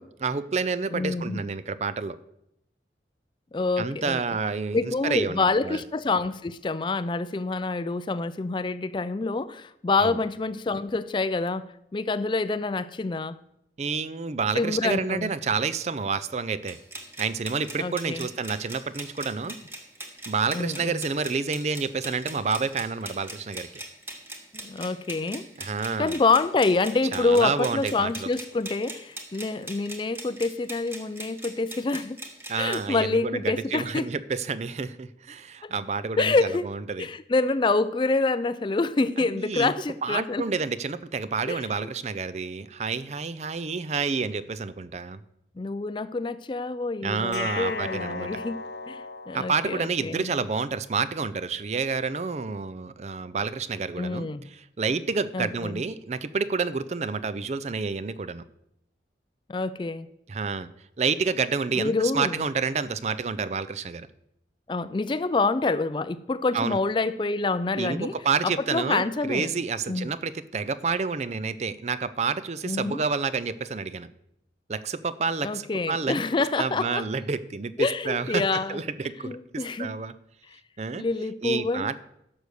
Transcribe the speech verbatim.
ఆ hook line అనేది హ్మ్. పట్టేసుకుంటున్నాను నేనిక్కడ పాటల్లో. ఓకే. అంత ఓకే. మీకు ఇన్‌స్పైర్ అయ్యేవాడిననమాట బాగా. బాలకృష్ణ సాంగ్స్ ఇష్టమా? 'నరసింహానాయుడు', 'సమరసింహారెడ్డి' టైంలో బాగా అవును. మంచి మంచి సాంగ్స్ ఒచ్చాయి గదా! మీకు అందులో ఏదన్నా నచ్చిందా? ఈన్ బాలకృష్ణ 'సిమ్రాన్' గారంటే నాకు చాలా ఇష్టం వాస్తవంగా అయితే. ఆయన సినిమాలు ఇప్పటికి కూడా ఓకే. నేను చూస్తాను. నా చిన్నప్పటి నుంచి కూడాను హ్మ్. బాలకృష్ణ గారి హ్మ్. సినిమా రిలీజ్ అయింది అని చెప్పేసనంటే మా బాబాయ్ ఫ్యాన్ అనమాట బాలకృష్ణ గారికి. ఓకే. ఆ! కానీ బావుంటాయి. అంటే ఇప్పుడు చాలా అప్పట్లో బావుంటాయి సాంగ్స్ పాటలు. చూసుకుంటే నే నిన్నే కొట్టేసినది మొన్నే కొట్టేసినది ఆ! అయన్నీ మళ్ళీ కూడా గడ్డి చీమ కొట్టేసినది. అని చెప్పేసని ఆ పాట కూడాను చాలా బావుంటది. నేను నవ్వుకునేదాన్నసలు. అది ఎందుకు ఇంకొక పాట రాశిండ్రసలు. ఉండేదండి. చిన్నప్పుడు తెగ పాడేవాడిని బాలకృష్ణ గారిది. హాయ్ హాయ్ హాయి హాయి అని చెప్పేసనుకుంటా. నువ్వు నాకు నచ్చావోయి ఆ! ఆ వలపు పాటేననమాట. వయారి. ఆ పాట ఓకే. కూడాను ఓకే. ఇద్దరు చాలా బావుంటారు. స్మార్ట్‌గా ఉంటారు. 'శ్రియ' గారును ఆహ్, బాలకృష్ణ గారు గూడాను. హ్మ్. లైట్‌గా గడ్డం ఓకే. ఉండి నాకిప్పటికి కూడాను గుర్తుందనమాట ఆ విజువల్స్ అనేయి అయన్నీ కూడాను. ఓకే. ఆ! లైట్‌గా గడ్డం ఉండి ఎంత మీరు స్మార్ట్‌గా ఉంటారంటే అంత స్మార్ట్‌గా ఉంటారు బాలకృష్ణ గారు. అవును. నిజంగా బావుంటారు. వ ఇప్పుడు కొంచెం అవును. మౌల్డ్ అయిపోయి ఇలా ఉన్నారు గానీ, ఇంకొక పాట అప్పట్లో చెప్తాను. హ్యాండ్సమే. క్రేజీ అసలు హ్మ్. చిన్నప్పుడైతే తెగ పాడేవాడిని నేనైతే. నాకా పాట చూసి సబ్బు హుహు. కావాలి నాకని చెప్పేసని అడిగాను. లక్స్ పాప లక్స్ ఓకే. పాప లడ్డొస్తావా లడ్డే తినిపిస్తావా యాహ్! లడ్డే కొనిపిస్తావా ఆ! లిల్లీ ఈ పువ్వం పాట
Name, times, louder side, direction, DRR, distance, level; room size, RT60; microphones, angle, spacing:
voice 1, 0.0-2.2 3.8-5.8 10.0-10.2 13.8-16.8 17.2-19.6 20.3-23.7 25.6-26.2 27.1-28.3 32.5-37.1 39.2-39.7 40.0-45.2 47.0-48.3 49.3-58.4 60.3-60.7 61.0-64.1 66.5-66.8 67.7-74.1 74.7-76.2 76.6-80.1 80.8-81.0 81.4-81.9, right 5 dB, 35° right, 15 dB, 0.4 m, -29 dB
voice 2, 0.9-1.4 3.5-4.2 4.7-13.4 14.5-15.3 17.8-18.3 20.5-21.0 24.5-25.5 26.0-32.2 32.6-34.1 35.6-35.7 36.2-36.7 37.0-40.4 41.5-41.9 45.6-48.6 48.9-50.3 54.0-54.5 55.3-55.8 59.5-60.1 61.8-62.5 64.7-68.2 68.4-69.5 69.9-70.1 72.7-73.0 75.4-77.0 77.8-78.8 79.2-80.0 81.0-81.9, left 3 dB, 25° left, 14 dB, 0.4 m, -27 dB
sound 1, 16.7-32.9, right 1 dB, 15° right, 1.2 m, -41 dB
sound 2, 47.3-50.4, left 4 dB, 65° left, 0.7 m, -36 dB
11.0 x 6.5 x 6.9 m, 0.80 s
head